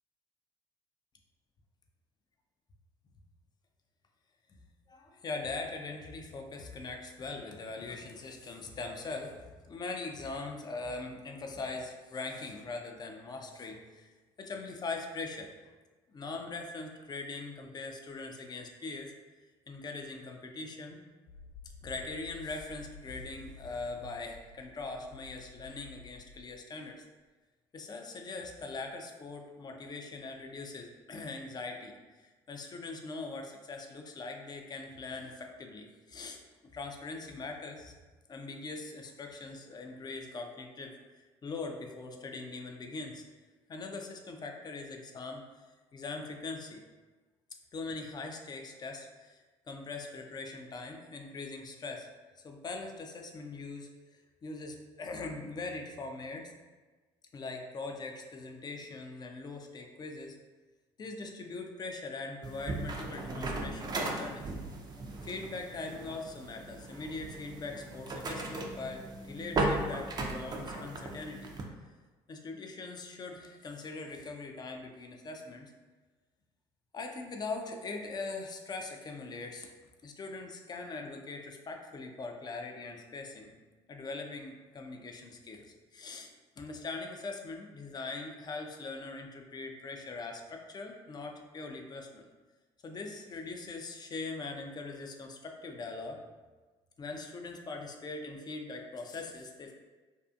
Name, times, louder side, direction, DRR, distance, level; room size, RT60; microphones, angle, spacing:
voice 1, 4.9-14.1 14.4-15.5 16.1-19.1 19.7-21.0 21.8-27.1 27.7-37.9 38.3-40.9 41.4-43.3 43.7-45.7 45.9-46.8 47.7-52.1 52.4-56.5 57.3-60.4 61.0-64.5 65.2-71.5 72.3-75.7 76.9-79.7 80.0-83.5 83.9-86.3 86.6-92.3 92.8-96.2 97.0-99.7, left 3 dB, 30° left, 3 dB, 0.4 m, -41 dB
sound 1, 21.3-26.6, left 4 dB, 70° left, 1.1 m, -52 dB
sound 2, 62.4-71.6, right 2 dB, 30° right, 0.4 m, -37 dB
2.6 x 2.3 x 2.3 m, 1.3 s
hypercardioid pair, 60°, 14 cm